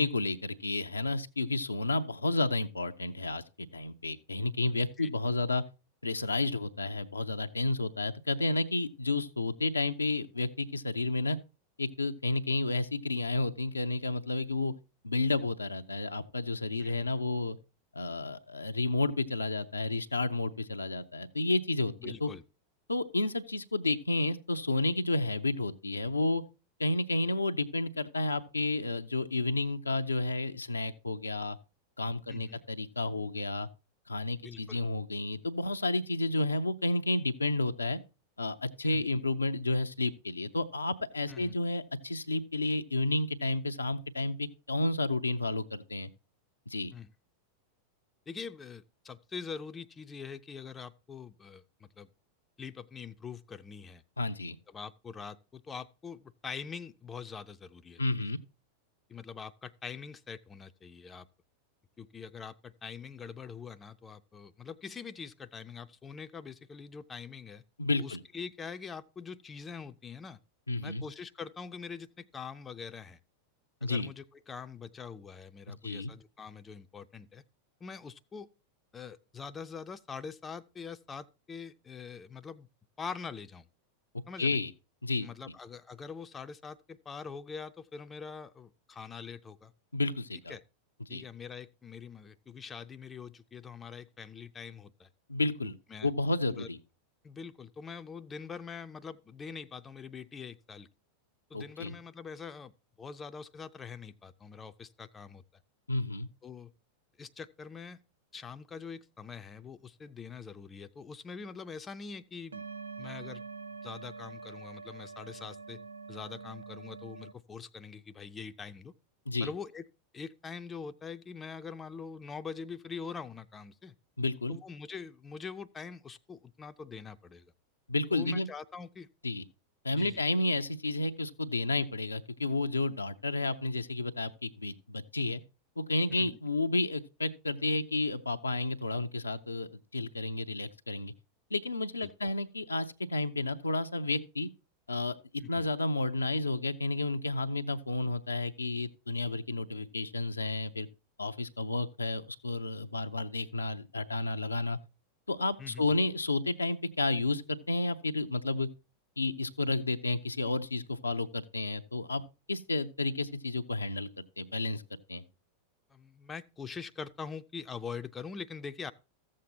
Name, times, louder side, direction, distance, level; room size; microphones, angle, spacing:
voice 1, 0.0-3.4 3.7-5.6 6.0-11.4 11.8-14.7 15.0-17.6 17.9-22.3 22.9-26.4 26.8-31.6 32.0-33.7 34.1-38.0 38.4-46.1 46.7-46.9 54.2-54.6 58.0-58.4 67.8-68.2 70.7-71.0 73.8-74.1 75.7-76.1 84.4-84.7 85.0-85.3 89.9-90.5 91.1-91.2 95.3-95.8 96.0-96.8 101.5-102.0 105.9-106.3 119.3-119.5 124.2-124.6 127.9-128.5 129.2-129.4 129.8-135.4 135.8-141.1 141.5-144.5 144.9-150.9 151.2-154.8 155.3-158.7 159.2-162.2 162.5-164.1 164.4-164.8 165.1-165.2, left 2 dB, 80° left, 0.5 m, -31 dB
voice 2, 22.0-22.4 32.3-32.6 34.4-34.8 38.8-39.1 41.3-41.6 46.9-47.1 48.3-52.1 52.6-54.0 54.7-58.0 59.1-61.3 62.0-67.6 68.0-70.4 70.8-73.2 73.8-77.4 77.8-78.5 78.9-82.7 83.0-83.7 84.3-84.6 85.2-89.7 90.5-90.6 91.1-95.1 95.6-96.1 96.5-96.7 97.2-100.9 101.5-105.4 106.4-106.7 107.2-108.0 108.3-112.7 113.0-113.4 113.8-115.8 116.1-118.9 119.4-119.9 120.1-123.9 124.5-127.5 128.1-129.1 129.9-130.2 136.1-136.4 142.0-142.3 145.4-145.7 155.6-156.0 165.9-168.9, left 5 dB, 20° left, 0.5 m, -44 dB
sound 1, 112.5-117.3, right 4 dB, 75° right, 0.4 m, -45 dB
14.5 x 7.5 x 2.8 m
figure-of-eight pair, 90°, 0 cm